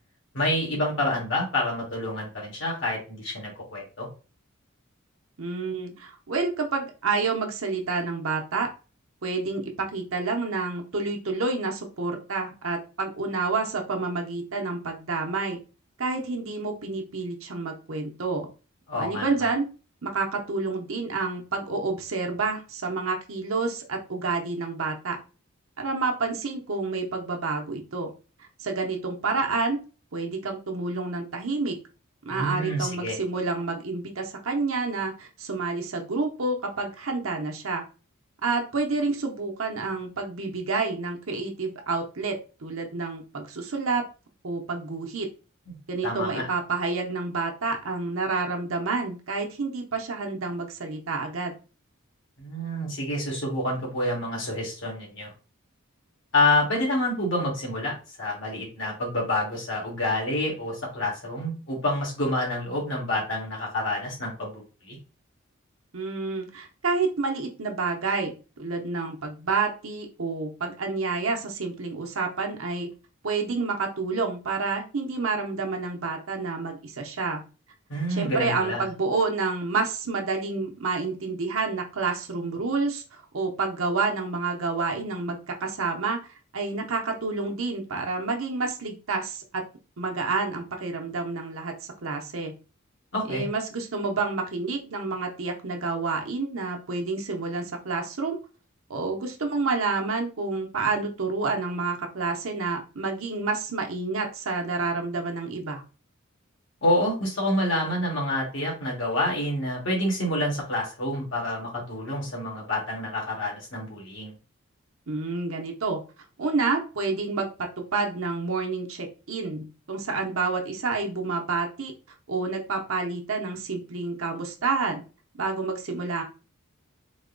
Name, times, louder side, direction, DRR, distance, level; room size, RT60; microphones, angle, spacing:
voice 1, 0.3-4.1 18.9-19.5 32.3-33.2 45.7-45.8 46.0-46.5 52.4-55.3 56.3-65.0 77.9-78.8 93.1-93.4 106.8-114.3, left 1 dB, 60° left, -2 dB, 1.7 m, -28 dB
voice 2, 5.4-8.7 9.2-15.6 16.0-18.5 19.0-19.7 20.0-25.2 25.8-28.1 28.4-29.8 30.1-31.8 32.2-37.8 38.4-44.0 44.4-45.3 45.9-51.5 65.9-72.9 73.2-77.4 78.1-83.0 83.3-86.2 86.5-89.6 90.0-91.7 92.0-92.5 93.3-98.4 98.9-105.8 115.1-116.0 116.4-121.9 122.3-125.0 125.4-126.2, right 4 dB, 80° right, 2 dB, 0.9 m, -29 dB
4.0 x 2.2 x 3.9 m, 0.34 s
head